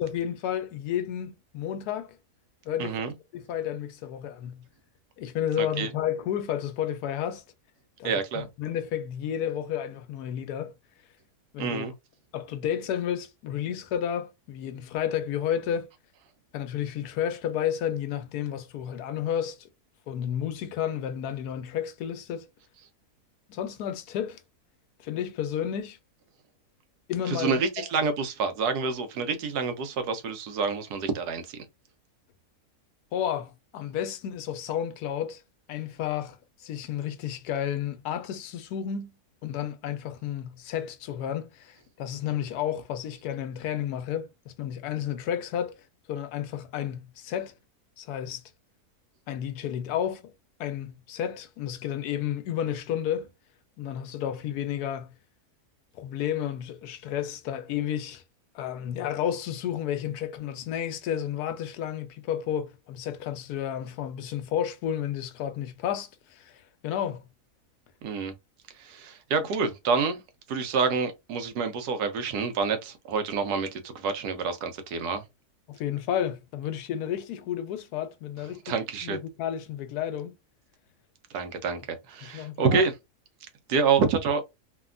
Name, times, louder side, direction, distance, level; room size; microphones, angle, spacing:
voice 1, 0.0-2.2 2.6-3.0 3.3-4.6 5.2-7.4 8.0-10.7 11.5-11.9 12.3-15.9 16.5-19.7 20.1-22.5 23.5-24.4 25.0-26.0 27.1-27.8 33.1-35.4 35.7-39.1 39.4-45.8 46.1-47.5 48.0-48.4 49.3-50.3 50.6-53.3 53.8-55.1 55.9-58.2 58.5-67.3 75.7-78.8 79.0-80.3 82.3-82.9, left 10 dB, 90° left, 1.1 m, -31 dB
voice 2, 2.8-3.1 5.6-5.9 8.0-8.5 11.6-11.9 27.3-31.6 68.0-68.3 68.7-70.2 70.5-75.2 78.7-79.2 81.3-81.8 82.1-82.9 83.7-84.4, right 5 dB, 90° right, 1.2 m, -27 dB
3.2 x 2.2 x 2.4 m
omnidirectional pair, 1.6 m